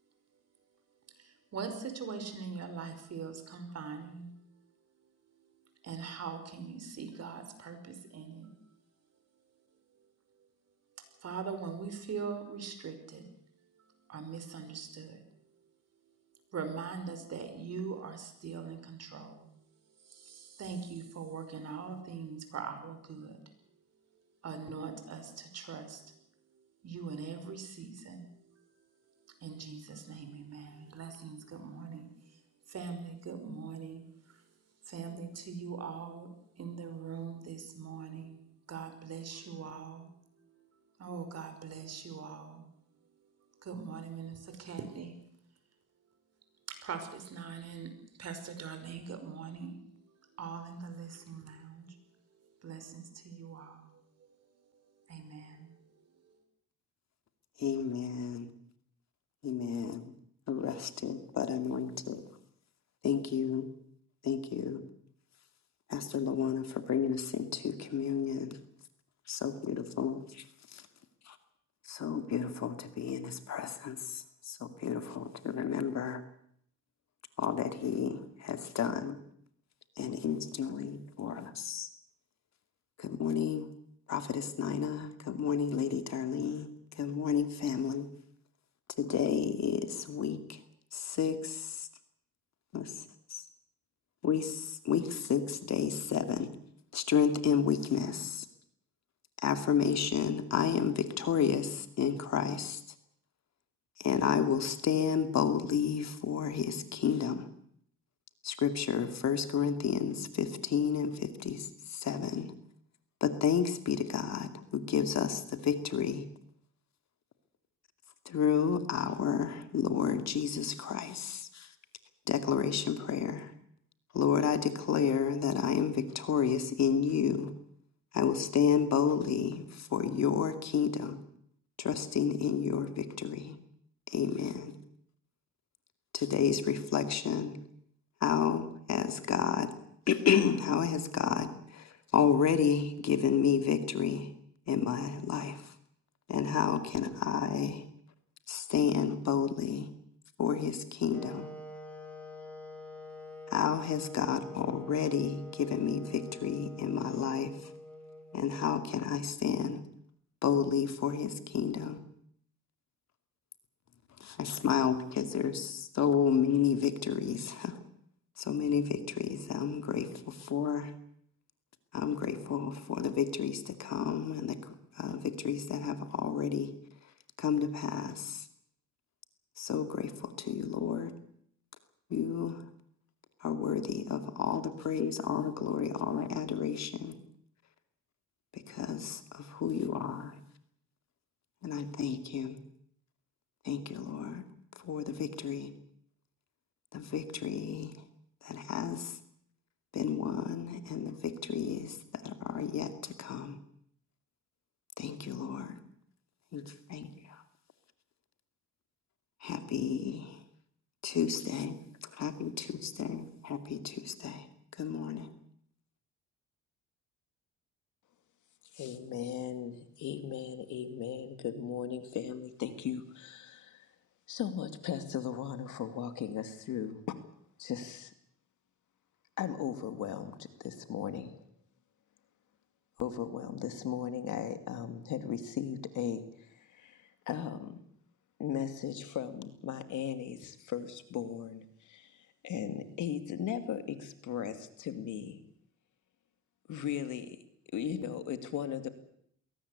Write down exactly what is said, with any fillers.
What situation in your life feels confining? And how can you see God's purpose in it? Father, when we feel restricted or misunderstood, remind us that you are still in control. Thank you for working all things for our good. Anoint us to trust you in every season. In Jesus' name, amen. Blessings, good morning. Family, good morning. Family, to you all in the room this morning, God bless you all. Oh, God bless you all. Good morning, Minister Kathy, Prophetess Nine, and Pastor Darlene, good morning. All in the listening lounge. Blessings to you all. Amen. Amen. Amen. Arrested but anointed. Thank you. Thank you, Pastor Lawana, for bringing us into communion. So beautiful. So beautiful to be in his presence. So beautiful to remember all that he has done and is doing for us. Good morning, Prophetess Nina. Good morning, Lady Darlene. Good morning, family. Today is week six. Week, week six, day seven. Strength and weakness. Affirmation: I am victorious in Christ, and I will stand boldly for his kingdom. Scripture, First Corinthians fifteen and fifty-seven. But thanks be to God who gives us the victory through our Lord Jesus Christ. Declaration prayer. Lord, I declare that I am victorious in you. I will stand boldly for your kingdom, trusting in your victory. Amen. Today's reflection: How has God, how has God already given me victory in my life? And how can I stand boldly for his kingdom? How has God already given me victory in my life? And how can I stand boldly for his kingdom? I smile because there's so many victories, so many victories I'm grateful for. I'm grateful for the victories to come and the uh, victories that have already come to pass. So grateful to you, Lord. You are worthy of all the praise, all the glory, all the adoration because of who you are. And I thank you. Thank you, Lord, for the victory, the victory that has been won and the victories that are yet to come. Thank you, Lord. Thank you. Thank you. Happy Tuesday. Happy Tuesday. Happy Tuesday. Good morning. Amen. Amen. Amen. Good morning, family. Thank you so much, Pastor Lawana, for walking us through. Just, I'm overwhelmed this morning. Overwhelmed this morning. I um, had received a um, message from my Annie's firstborn, and he's never expressed to me really, you know, it's one of the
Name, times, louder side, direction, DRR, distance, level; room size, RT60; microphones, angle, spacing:
voice 1, 1.2-4.3 5.8-8.5 11.2-13.3 13.8-13.9 14.1-15.2 16.5-19.5 20.0-23.4 24.4-26.0 26.8-28.3 28.6-28.7 29.4-32.4 32.7-34.4 34.9-38.4 38.7-40.1 40.4-40.5 41.0-42.7 43.6-45.1 46.7-47.9 48.2-50.0 50.3-52.0 52.6-54.0 54.3-54.4 54.7-55.9 56.2-56.4, right 6 dB, 55° right, 8 dB, 5.6 m, -42 dB
voice 2, 57.6-58.5 59.4-60.1 60.5-62.2 63.0-63.7 64.2-64.8 65.9-68.6 69.3-70.5 70.7-70.8 71.3-71.4 71.9-76.2 77.4-79.2 80.0-81.9 83.0-83.7 84.1-86.7 87.0-88.1 89.0-90.6 90.9-91.9 92.7-93.4 94.2-96.5 96.9-98.5 99.4-102.8 104.0-107.5 108.4-112.5 113.2-116.3 118.3-121.7 122.3-123.5 124.1-127.5 128.1-131.2 131.8-133.6 134.1-134.7 136.1-137.6 138.2-139.7 140.1-144.3 144.7-145.7 146.3-147.8 148.5-149.9 150.4-151.5 153.5-157.5 158.3-159.8 160.4-162.0 164.2-167.8 168.4-170.9 171.9-176.7 177.4-178.5 179.6-181.1 182.1-182.6 183.4-187.2 188.5-190.4 191.6-192.6 193.6-194.4 194.8-195.7 196.9-197.9 198.4-199.2 199.9-203.6 205.0-205.8 206.5-207.4 209.4-210.4 211.0-214.5 214.8-215.3, left 8 dB, 60° left, 10 dB, 2.4 m, -31 dB
Wind instrument woodwind instrument, 151.1-159.1, left 2 dB, 5° left, 4.8 m, -47 dB
voice 3, 218.7-223.9 224.3-227.2 227.6-228.1 229.4-231.4 233.0-237.8 238.4-245.4 246.7-247.4 247.7-248.9, left 9 dB, 80° left, 11 dB, 2.4 m, -37 dB
22.0 x 18.0 x 8.2 m, 0.65 s
cardioid pair, 90°, 30 cm